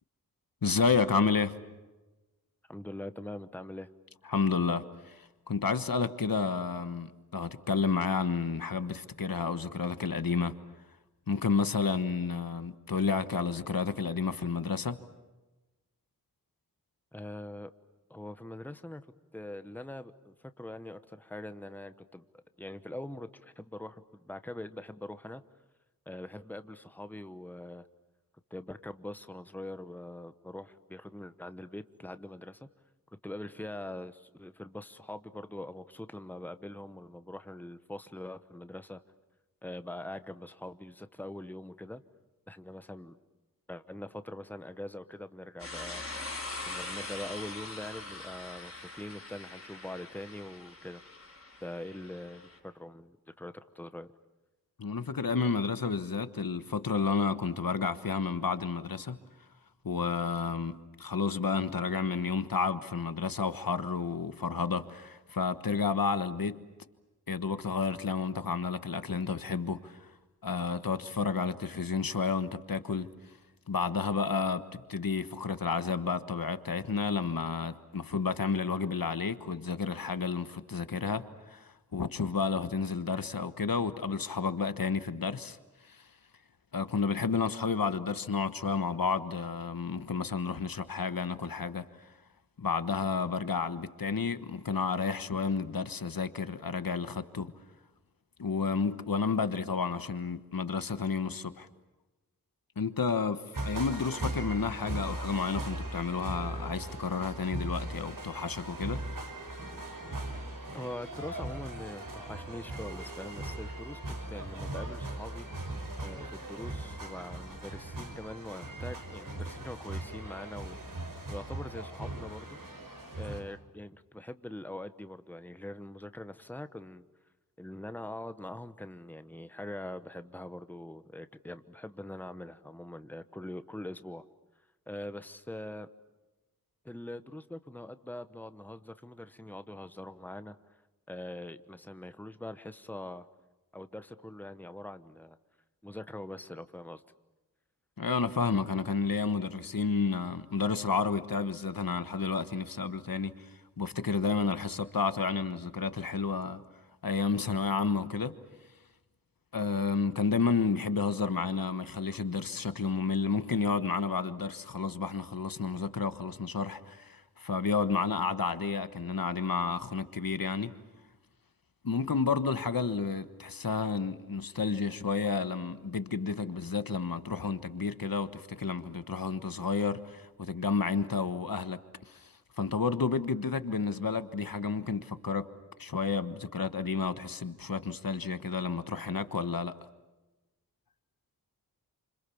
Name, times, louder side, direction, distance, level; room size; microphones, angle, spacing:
voice 1, 0.6-1.5 4.3-10.5 11.3-15.0 54.8-59.2 59.8-66.6 67.3-70.1 70.4-73.1 73.7-85.6 85.8-86.1 86.7-92.1 92.6-97.5 98.4-101.7 102.8-109.0 148.0-156.6 157.0-158.3 159.5-170.8 171.8-185.5 185.8-189.7, left 5 dB, 75° left, 1.3 m, -31 dB
voice 2, 2.7-3.9 17.1-17.7 18.1-19.1 19.3-22.2 22.6-25.4 26.1-27.9 28.5-32.7 33.2-39.0 39.6-42.0 42.5-43.2 43.7-46.0 46.6-51.0 51.6-54.1 110.7-115.5 116.0-121.0 121.3-122.6 123.2-127.0 127.6-134.2 134.9-135.9 136.8-140.6 141.1-143.2 143.7-145.4 145.8-147.0, left 1 dB, 5° left, 1.1 m, -43 dB
sound 1, 45.6-52.6, left 2 dB, 40° left, 6.4 m, -42 dB
sound 2, 103.5-123.4, right 1 dB, 65° right, 5.4 m, -39 dB
29.0 x 27.0 x 7.1 m
wide cardioid pair, 85°, 35 cm